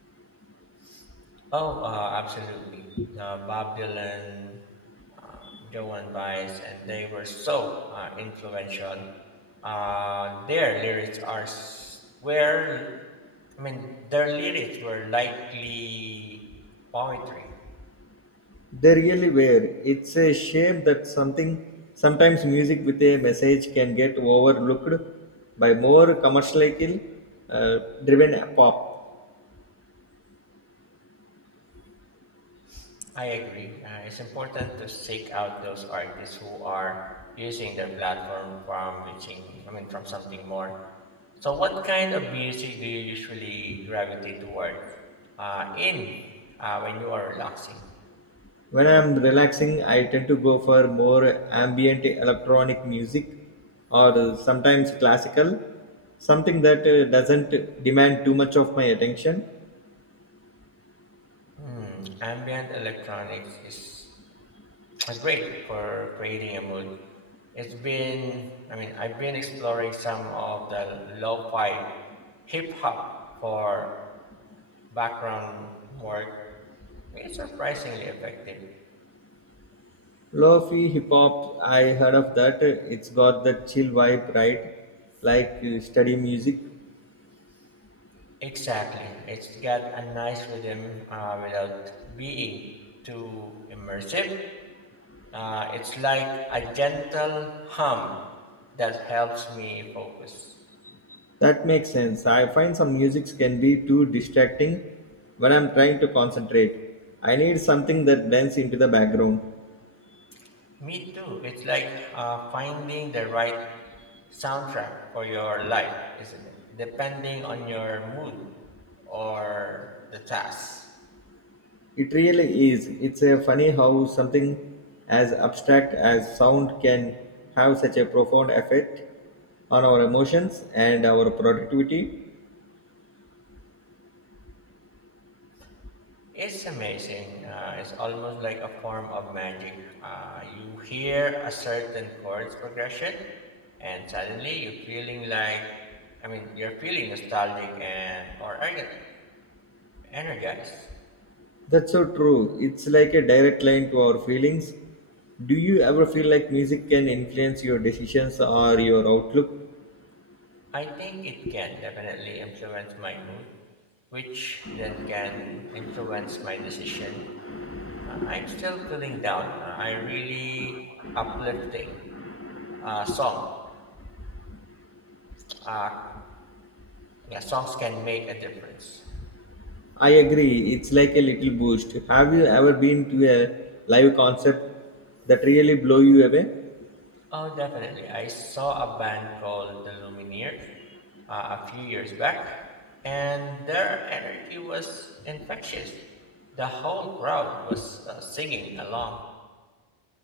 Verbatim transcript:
Oh, uh, absolutely. Uh, Bob Dylan, uh, Joan Baez, and they were so uh, influential. Uh, their lyrics are s- were, I mean, their lyrics were likely poetry. They really were. It's a shame that something sometimes music with a message can get overlooked by more commercial uh, driven pop. I agree. Uh, it's important to seek out those artists who are using their platform from reaching, I mean, from something more. So, what kind of music do you usually gravitate toward uh, in uh, when you are relaxing? When I'm relaxing, I tend to go for more ambient electronic music or sometimes classical, something that uh, doesn't demand too much of my attention. Hmm, ambient electronics is uh, great for creating a mood. It's been, I mean, I've been exploring some of the lo-fi hip hop for background work. It's surprisingly effective. Lo-fi hip hop, I heard of that. It's got that chill vibe, right? Like uh, study music. Exactly. It's got a nice rhythm uh, without being too immersive. Uh, it's like a gentle hum that helps me focus. That makes sense. I find some musics can be too distracting when I'm trying to concentrate. I need something that blends into the background. Me too. It's like uh, finding the right soundtrack for your life, isn't it? Depending on your mood or the task. It really is. It's a funny how something as abstract as sound can have such a profound effect on our emotions and our productivity. It's amazing. Uh, it's almost like a form of magic. Uh, you hear a certain chords progression, and suddenly you're feeling like, I mean, you're feeling nostalgic and or ener- energized. That's so true. It's like a direct line to our feelings. Do you ever feel like music can influence your decisions or your outlook? I think it can definitely influence my mood, which then can influence my decision. Uh, I'm still feeling down. Uh, I really uplifting uh, song. Uh, yeah, songs can make a difference. I agree. It's like a little boost. Have you ever been to a live concert that really blow you away? Oh, definitely. I saw a band called The Lumineers uh, a few years back, and their energy was infectious. The whole crowd was uh, singing along.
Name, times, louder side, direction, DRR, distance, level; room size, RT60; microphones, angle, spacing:
voice 1, 1.5-2.8 3.1-4.6 5.2-9.0 9.6-12.9 13.6-16.4 16.9-17.5 32.7-32.9 33.1-37.0 37.4-40.7 41.4-44.8 45.4-46.1 46.6-47.8 61.6-64.1 65.0-66.9 67.5-71.8 72.5-73.0 73.4-73.9 74.9-76.3 77.1-78.6 88.4-92.6 93.0-94.3 95.3-98.1 98.7-100.5 110.8-113.5 114.3-115.9 116.2-118.4 119.1-119.8 120.1-120.9 136.3-143.2 143.8-145.6 146.2-148.9 150.1-150.8 160.7-163.5 164.1-167.2 168.1-170.8 171.1-172.0 172.8-173.4 175.5-175.9 177.3-179.0 187.3-190.6 191.3-192.6 193.0-195.9 196.6-199.1, equal, 30° left, 1 dB, 5.3 m, -31 dB
voice 2, 18.7-21.6 22.0-25.0 25.6-27.0 27.5-28.8 48.7-53.2 53.9-55.6 56.3-59.4 80.3-84.6 85.2-86.5 101.4-104.8 105.4-106.7 107.2-109.4 122.0-124.6 125.1-127.1 127.6-128.9 129.7-132.1 151.7-154.6 155.4-159.5 164.7-165.4 165.7-168.3 170.0-170.2 170.6-171.2 172.2-172.9 180.0-183.5 183.9-184.6 185.3-186.5 197.7-197.8, equal, 15° left, 10 dB, 0.9 m, -20 dB
24.5 x 22.5 x 9.8 m, 1.4 s
omnidirectional pair, 1.2 m